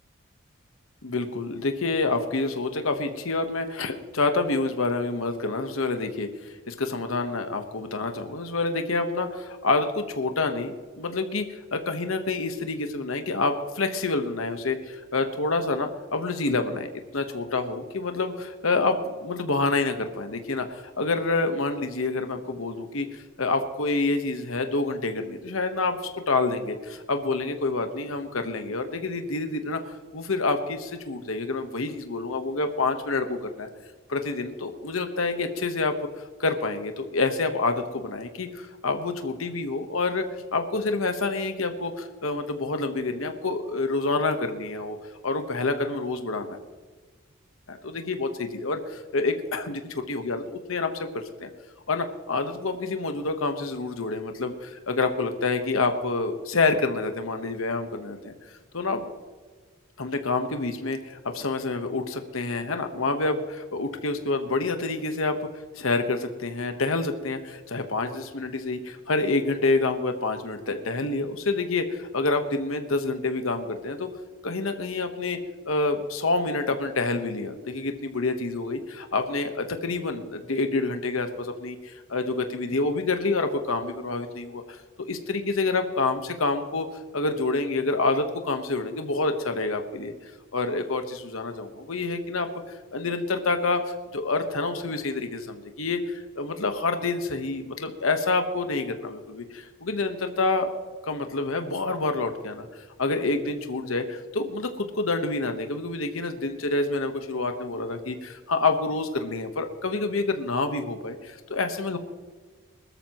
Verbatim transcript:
बिल्कुल, देखिए आपकी ये सोच है काफ़ी अच्छी है और मैं चाहता भी हूँ इस बारे में आपकी मदद करना। सबसे पहले देखिए इसका समाधान आपको बताना चाहूँगा। सबसे पहले देखिए आप ना आदत को छोटा नहीं मतलब कि अ, कहीं न कहीं इस तरीके से बनाएँ कि आप फ्लेक्सिबल बनाएँ उसे अ, थोड़ा-सा ना आप लचीला बनाएँ। इतना छोटा हो कि मतलब अ, आप मतलब बहाना ही ना कर पाएँ। देखिए ना अगर मान लीजिए अगर मैं आपको बोलूँ कि अ, आपको ये चीज़ है दो घंटे करनी है तो शायद ना आप उसको टाल देंगे। आप बोलेंगे कोई बात नहीं हम कर लेंगे और देखिए धी धीरे-धीरे ना वो फिर आपकी इससे छूट जाएगी। अगर मैं वही चीज़ बोलूँ आपको कि आप पाँच मिनट आपको करना है प्रतिदिन, तो मुझे लगता है कि अच्छे से आप कर पाएँगे। तो ऐसे आप आदत को बनाएँ कि अब वो छोटी भी हो और आपको सिर्फ़ ऐसा नहीं है कि आपको अ, मतलब बहुत लंबी करनी है, आपको अ, रोज़ाना करनी है वो और वो पहला कदम रोज़ बढ़ाना है। है, तो देखिए बहुत सही चीज़ है और एक जितनी छोटी होगी आदत उतनी आराम से आप कर सकते हैं और ना आदत को आप किसी मौजूदा काम से ज़रूर जोड़ें मतलब अगर आपको लगता है कि आप सैर करना चाहते हैं मान लीजिए व्यायाम करना चाहते हैं तो ना अपने काम के बीच में आप समय-समय पे उठ सकते हैं, है ना? वहाँ पे आप उठ के उसके बाद बढ़िया तरीके से आप सैर कर सकते हैं, टहल सकते हैं, चाहे पाँच दस मिनट ही सही। हर एक घंटे के काम के बाद पाँच मिनट त टहल लिए। उससे देखिए अगर आप दिन में दस घंटे भी काम करते हैं तो कहीं न कहीं आपने अ, सौ मिनट आपने टहल भी लिया। देखिए कितनी बढ़िया चीज़ हो गई। आपने अ, तकरीबन डे एक डेढ़ घंटे के आसपास अपनी अ, जो गतिविधि है वो भी कर ली और आपका काम भी प्रभावित नहीं हुआ। तो इस तरीके से अगर आप काम से काम को अगर जोड़ेंगे, अगर आदत को काम से जोड़ेंगे, बहुत अच्छा रहेगा आपके लिए। और एक और चीज़ सुझाना चाहूँगा, वो ये है कि ना आप निरंतरता का जो अर्थ है ना, उसे भी सही तरीके से समझें कि ये अ, मतलब हर दिन सही, मतलब ऐसा आपको नहीं करना बिल्कुल भी। क्योंकि निरंतरता का मतलब है बार-बार लौट के आना। अगर एक दिन छूट जाए, तो मतलब खुद को दंड भी ना दें। कभी-कभी देखिए ना, दिनचर्या जैसे मैंने आपको शुरुआत में बोला था कि हाँ, आपको रोज़ करनी है, पर कभी-कभी अगर ना भी हो पाए, तो ऐसे में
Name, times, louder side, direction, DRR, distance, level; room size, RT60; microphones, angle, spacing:
voice 1, 1.0-6.3 6.7-16.9 17.1-29.8 30.1-33.7 34.1-35.9 36.4-40.3 40.5-45.0 45.2-46.6 47.7-51.5 51.9-58.3 58.7-59.0 60.0-65.5 65.7-74.1 74.4-75.4 75.7-86.9 87.1-90.1 90.5-92.5 92.9-100.7 101.0-102.6 103.0-112.0, left 3 dB, 85° left, 6 dB, 1.2 m, -27 dB
20.5 x 13.5 x 3.0 m, 1.4 s
head